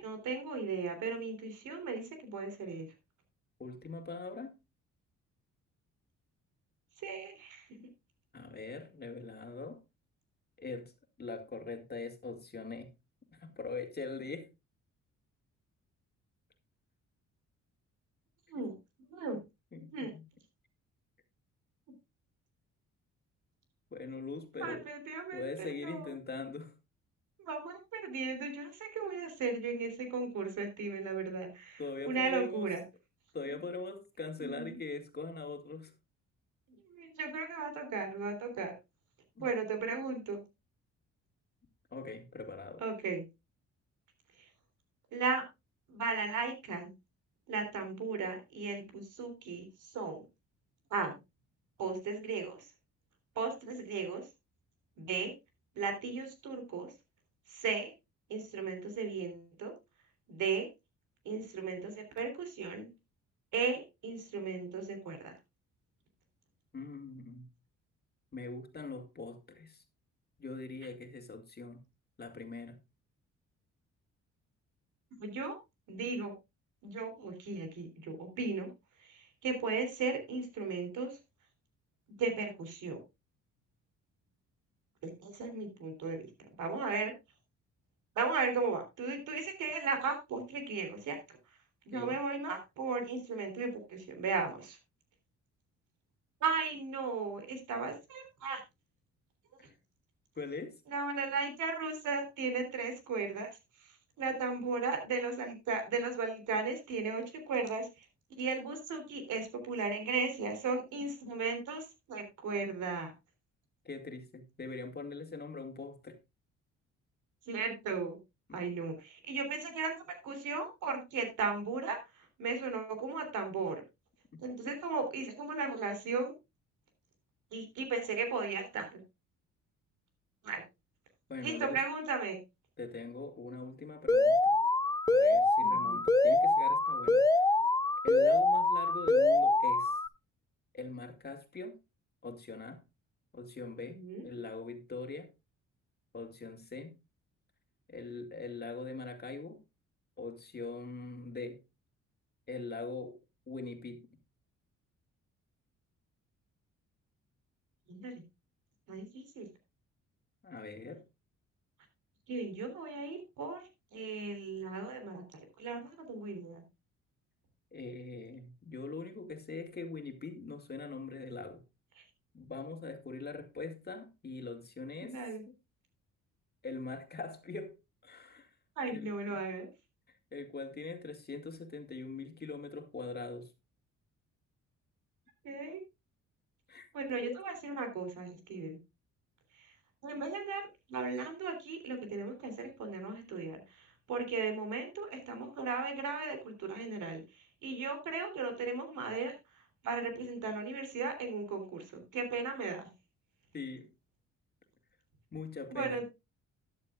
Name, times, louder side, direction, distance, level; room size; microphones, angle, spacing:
voice 1, 0.0-2.9 7.0-7.7 18.5-18.7 19.1-19.4 19.9-20.1 24.6-26.1 27.4-32.8 34.4-34.8 36.9-38.7 39.4-40.4 42.8-43.3 44.4-44.5 45.1-45.4 45.9-46.9 47.5-50.2 50.9-51.2 51.8-52.7 53.4-54.2 55.0-55.3 55.8-56.9 57.5-57.9 58.3-59.7 60.3-60.7 61.3-62.9 63.5-65.3 75.2-75.6 75.9-76.3 76.8-78.7 79.0-81.2 82.2-83.0 85.0-86.2 86.6-87.1 88.2-91.4 91.9-94.8 96.4-98.6 100.9-103.5 104.2-108.0 108.4-113.1 117.5-118.2 118.5-123.8 124.4-126.3 127.5-129.0 130.4-130.6 131.4-132.4 135.6-136.0 143.9-144.2 157.9-158.2 158.9-159.5 162.3-166.6 175.0-175.4 178.8-179.7 185.4-185.8 186.9-188.8 189.6-189.7 190.0-190.6 190.9-197.2 197.6-199.4 199.8-202.9 205.7-206.0, right 4 dB, 80° right, 3.4 m, -36 dB
voice 2, 3.6-4.5 8.3-9.8 10.6-10.9 11.2-12.9 13.3-14.5 19.3-19.4 19.7-20.3 23.9-24.9 25.3-26.8 31.8-32.7 33.3-35.9 39.4-39.5 41.9-42.8 66.7-67.5 68.3-69.8 70.4-71.8 72.2-72.8 91.9-92.2 99.6-99.7 100.4-100.8 113.8-116.2 118.5-118.6 124.3-124.4 131.3-131.8 132.8-134.6 135.0-137.6 138.0-140.0 140.7-141.7 142.2-142.8 143.3-145.3 146.1-147.0 147.9-149.6 150.2-151.6 152.5-153.2 153.5-154.0 160.4-161.0 167.7-171.6 172.3-175.2 175.5-175.6 176.6-177.8 178.0-178.5 178.8-179.4 180.3-183.5 186.7-186.9 187.2-187.3 203.5-203.9 205.3-206.0, left 3 dB, 30° left, 2.2 m, -42 dB
Alarm, 134.1-140.1, left 2 dB, 10° left, 0.7 m, -26 dB
13.0 x 11.0 x 2.4 m
cardioid pair, 90°, 30 cm